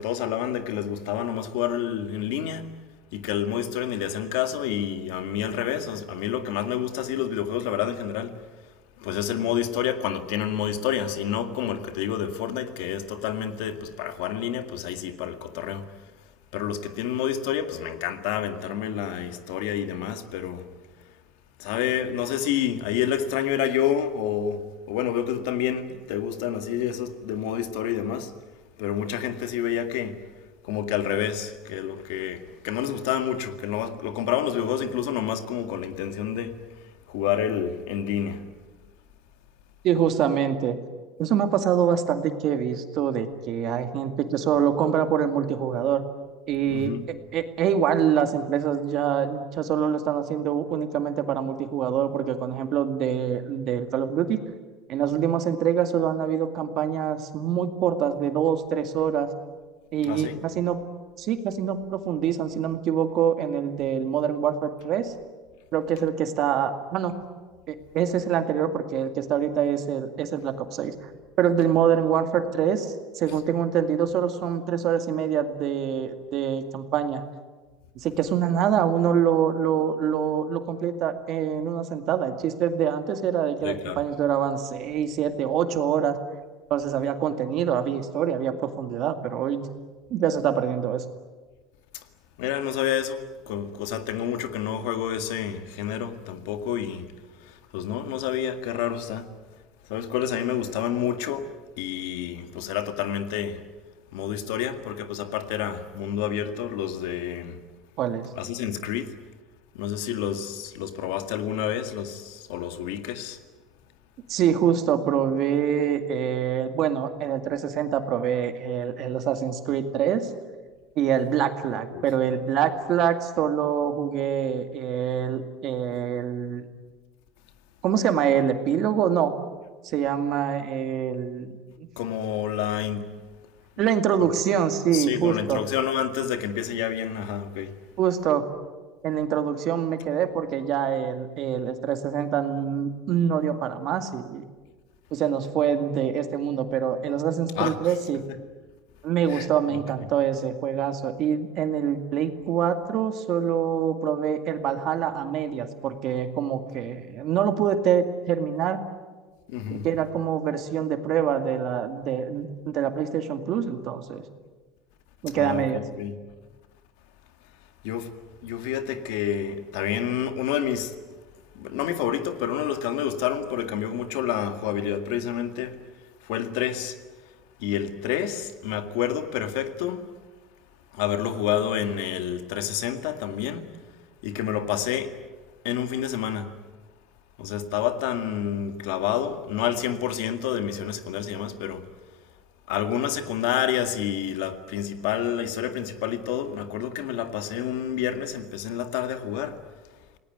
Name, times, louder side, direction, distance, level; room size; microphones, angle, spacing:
voice 1, 0.0-2.7 3.1-8.4 9.0-15.9 16.5-20.7 21.6-28.3 28.8-30.2 30.6-36.6 37.1-38.5 46.7-47.0 60.0-60.4 83.6-84.0 92.4-97.1 97.4-99.3 99.9-101.5 101.8-103.6 104.1-107.6 108.4-109.1 109.7-113.4 121.9-122.0 132.0-133.1 134.2-134.3 134.9-137.8 147.6-147.8 149.3-149.8 159.5-159.9 165.3-166.2 167.8-168.1 168.4-170.9 171.5-175.8 176.2-177.0 177.6-180.1 180.9-183.8 184.2-185.2 185.6-186.5 187.4-191.8 192.7-199.6, left 10 dB, 85° left, 2.0 m, -28 dB
voice 2, 39.8-40.8 41.2-46.0 46.5-46.9 47.3-54.4 54.9-59.3 59.9-60.8 61.2-65.1 65.7-67.1 67.7-70.9 71.4-77.2 78.0-86.2 86.7-89.7 90.1-91.0 108.0-108.2 114.3-120.3 121.0-126.7 127.8-129.3 129.9-131.6 133.8-135.6 138.0-138.4 139.0-144.4 145.1-148.2 149.0-158.8 159.7-164.2 165.2-165.8, right 9 dB, 45° right, 2.2 m, -25 dB
28.5 x 19.0 x 9.4 m
cardioid pair, 155°, 0 cm